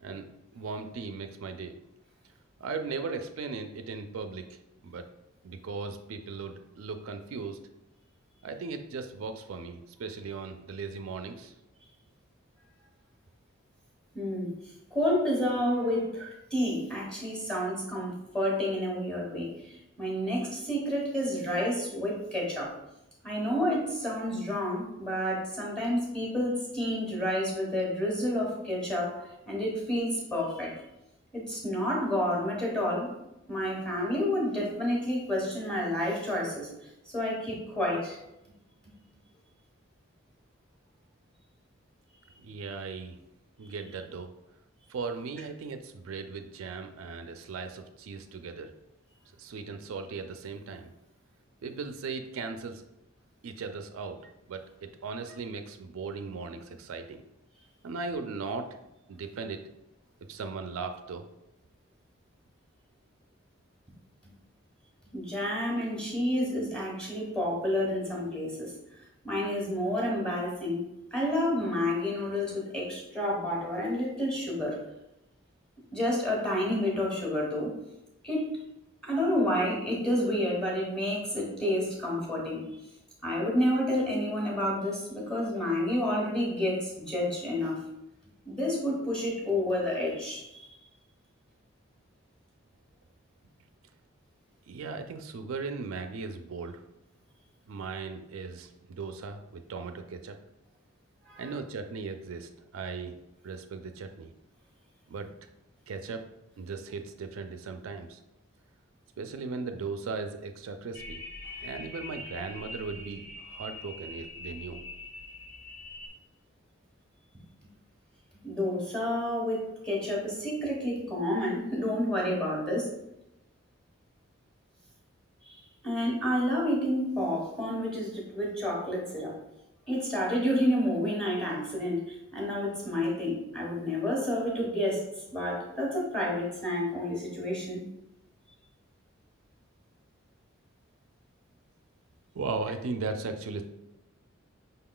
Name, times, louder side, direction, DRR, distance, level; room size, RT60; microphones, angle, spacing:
voice 1, 0.5-1.7 2.6-4.6 4.8-5.1 5.4-7.6 8.4-11.5 42.4-43.2 43.6-44.3 44.9-48.7 49.4-50.9 51.6-52.8 53.4-57.2 57.8-58.8 59.1-59.6 60.3-61.3 94.7-96.8 97.7-100.4 101.4-103.2 103.4-104.3 105.1-105.3 105.9-106.2 106.6-108.2 109.2-111.2 111.6-114.8 142.3-143.6, right 4 dB, 90° right, 7 dB, 0.4 m, -37 dB
voice 2, 14.1-14.5 14.9-22.7 23.2-30.7 31.3-33.1 33.5-36.7 37.1-38.2 65.1-68.7 69.2-70.8 71.1-74.8 75.9-77.7 78.2-78.4 79.0-82.6 83.2-87.8 88.4-90.7 101.3-101.5 118.4-122.9 125.5-129.3 129.9-135.0 135.3-137.8, left 1 dB, 5° left, -3 dB, 1.1 m, -30 dB
sound 1, 110.9-116.1, left 2 dB, 85° left, 1.1 m, -43 dB
5.4 x 3.7 x 2.3 m, 0.90 s
head